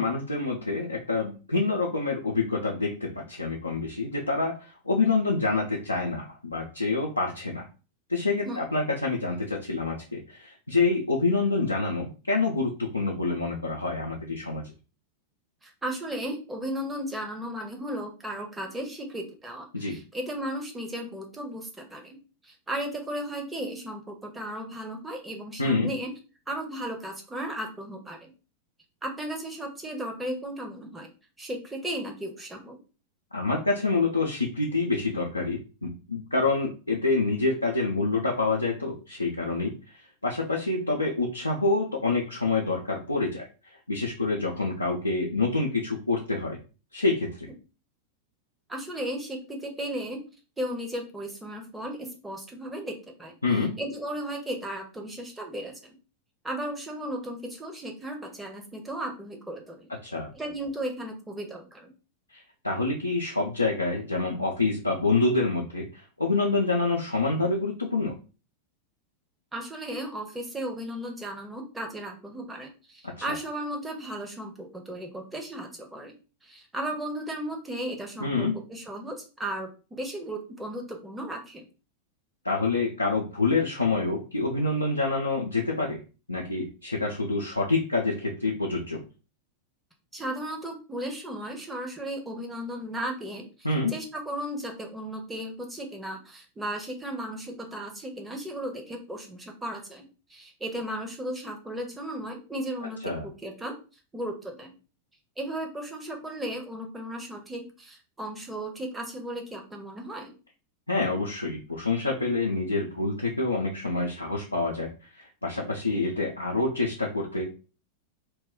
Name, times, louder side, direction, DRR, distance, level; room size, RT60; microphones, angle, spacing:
voice 1, 0.0-7.7 8.1-14.7 19.7-20.0 25.6-25.9 33.3-46.6 46.9-47.5 53.4-53.7 60.0-60.3 62.3-68.1 73.2-73.3 78.2-78.6 82.4-86.0 86.3-89.0 93.6-93.9 103.0-103.3 110.9-117.5, left 3 dB, 85° left, -1 dB, 0.4 m, -27 dB
voice 2, 15.6-22.2 22.4-26.1 26.5-28.3 29.0-31.1 31.4-32.8 48.7-50.2 50.6-55.9 56.4-59.9 60.3-61.9 69.5-76.1 76.4-81.6 90.1-93.4 93.9-103.1 103.4-103.8 104.1-104.7 105.4-110.3, right 1 dB, 10° right, 2 dB, 0.7 m, -35 dB
2.3 x 2.2 x 3.5 m, 0.34 s
figure-of-eight pair, 90°, 0 cm